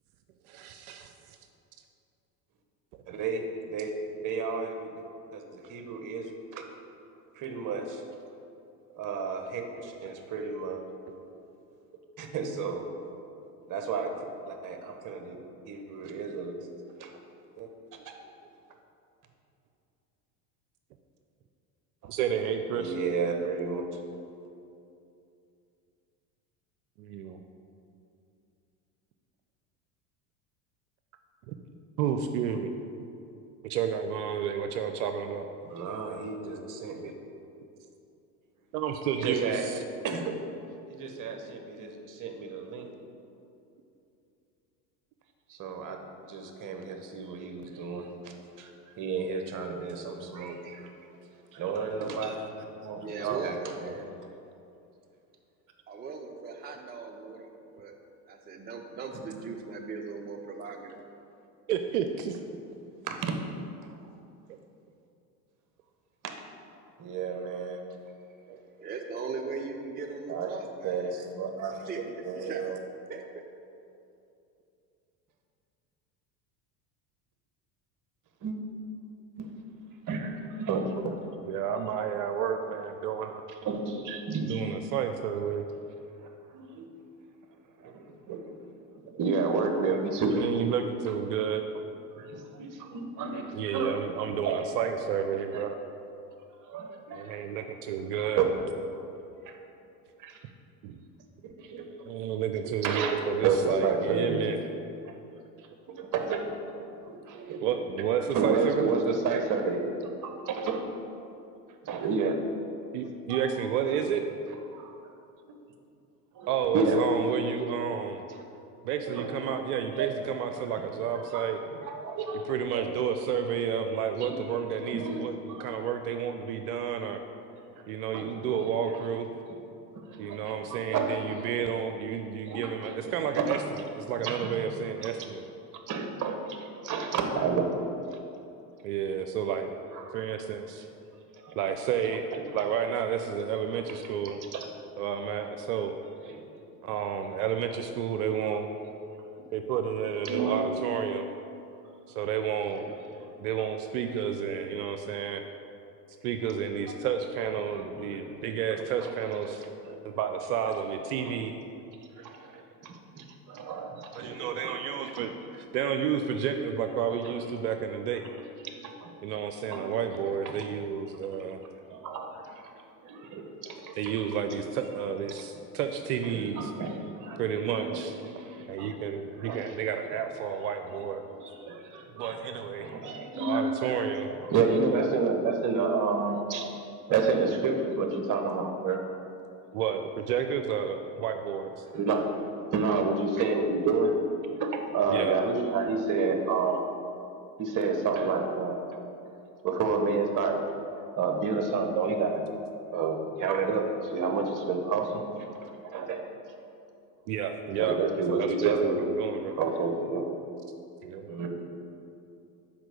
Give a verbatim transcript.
They they they all, the Hebrew is pretty much uh Haitians pretty much. So that's why I, like, I'm finna do Hebrew Israelites. Say they hate Christians? Yeah, pretty much. Yeah. Oh, excuse me. What y'all got going on today? What y'all talking about? No, he just sent me. I'm still he just asked, he just asked if he just sent me the link. So I just came here to see what he was doing. He ain't here trying to get some smoke. Don't worry about it. Yeah, okay. I was looking for a hot dog with him, but I said dump, dumpster juice might be a little more provocative. Yeah, man. That's the only way you can get on the top. That's what I think. Yeah, I'm out here at work, man, doing doing the site survey. You at work, man? You ain't looking too good. Yeah, I'm, I'm doing a site survey, bro. It ain't looking too good. Ain't looking too good for this site. Yeah, man. What? What's the site survey? What's the site survey? Yeah. You, you asked me what is it? Oh, it's um where you um basically you come out, yeah, you basically come out to like a job site. You pretty much do a survey of like what the work that needs, what kind of work they want to be done, or you know, you do a walkthrough. You know what I'm saying? Then you bid on, you you give them. A, it's kind of like an estimate. It's like another way of saying estimate. Yeah. So like, for instance, like say, like right now, this is an elementary school. Uh, man. So, um, elementary school, they want, they put in a new auditorium. So they want, they want speakers and, you know what I'm saying, speakers and these touch panels, these big ass touch panels about the size of a T V. But you know, they don't use, they don't use projectors like how we used to back in the day. You know what I'm saying? The whiteboards, they use, uh, they use like these, t uh, these touch T Vs, pretty much. And you can, you can, they got an app for a whiteboard. But anyway, the auditorium. Yeah, you know, that's in the, that's in the, um, that's in the script, what you're talking about, bro. What, projectors or whiteboards? No, no, what you said, what you're doing. Uh, yeah. He said, um, he said something like, uh, before a man start uh, building something, though, he got to uh, count it up, see how much it's going to cost him. Okay. Yeah, yeah, so that's, that's what we're doing, bro. Okay.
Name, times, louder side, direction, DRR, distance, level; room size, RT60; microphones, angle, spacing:
voice 1, 0.5-1.4 22.1-23.0 27.0-27.4 31.5-31.6 32.0-32.7 33.6-35.5 38.7-39.8 53.2-53.5 61.7-62.4 68.5-68.6 81.4-83.4 84.4-85.6 90.2-91.6 91.9-92.0 92.3-92.4 93.5-95.8 97.1-98.4 100.8-101.0 102.0-104.6 107.6-108.9 112.9-114.2 116.5-118.3 118.8-121.6 122.4-127.2 127.9-129.3 130.2-135.4 138.8-139.7 140.1-140.9 141.6-142.2 142.5-144.4 145.0-145.9 146.8-148.7 149.5-151.3 152.2-152.8 153.4-155.4 156.2-159.6 160.0-161.5 164.2-168.2 169.2-171.6 174.0-176.7 177.4-178.1 178.7-181.3 182.1-182.9 183.4-184.3 189.7-191.8 195.1-195.3 207.3-208.0 208.3-209.5 211.0-211.3, right 8 dB, 65° right, 6 dB, 0.6 m, -31 dB
voice 2, 3.1-3.4 3.7-5.0 5.3-6.6 7.4-8.0 8.9-10.8 12.2-12.8 13.7-14.1 14.5-15.4 15.7-16.6 17.0-17.1 17.6-17.7 22.8-23.8 35.6-37.1 39.2-39.7 40.0-40.3 40.9-42.9 45.6-46.0 46.3-48.7 49.0-50.8 51.5-52.5 52.8-53.5 53.9-54.0 63.0-63.4 66.2-66.3 67.0-67.8 70.3-70.5 70.8-71.8 72.2-72.8 78.4-78.6 79.4-79.5 80.1-81.3 83.6-84.6 86.5-86.9 87.8-88.4 89.1-90.4 92.2-94.2 94.4-94.9 95.5-95.6 96.7-97.4 98.3-98.5 99.4-99.5 100.2-100.4 101.4-101.9 102.8-104.4 106.0-106.6 107.1-107.8 108.3-109.8 110.2-110.8 111.8-112.4 113.3-113.4 114.7-114.9 116.4-117.0 119.1-119.6 120.0-120.7 121.1-121.5 121.8-123.2 124.2-124.4 124.8-125.2 125.5-125.6 128.1-129.0 129.9-131.5 132.5-132.9 133.3-133.6 134.2-134.6 135.1-135.3 135.9-137.7 140.0-140.2 141.4-141.5 142.3-142.4 143.7-143.9 144.5-144.7 146.3-146.4 150.2-150.7 157.8-158.1 158.4-158.5 159.0-159.1 159.8-160.0 161.2-161.4 162.2-164.8 165.2-165.3 167.2-167.4 168.6-169.1 169.7-170.0 170.4-170.6 171.9-172.5 173.0-174.1 176.2-177.4 177.7-179.0 179.3-179.7 181.4-182.4 182.8-183.9 184.5-186.7 187.1-189.0 191.9-192.4 192.7-194.1 194.6-196.8 197.6-198.8 199.6-200.6 201.1-202.5 202.9-205.5 205.8-206.2 207.8-209.0 209.6-210.3 211.3-211.5, right 4 dB, 40° right, 4 dB, 1.1 m, -30 dB
voice 3, 53.0-54.0 55.9-58.0 58.3-61.0 68.8-71.2 71.7-72.8 73.1-73.4, right 4 dB, 20° right, 3 dB, 0.6 m, -39 dB
5.9 x 5.1 x 6.7 m, 2.7 s
hypercardioid pair, 80°, 49 cm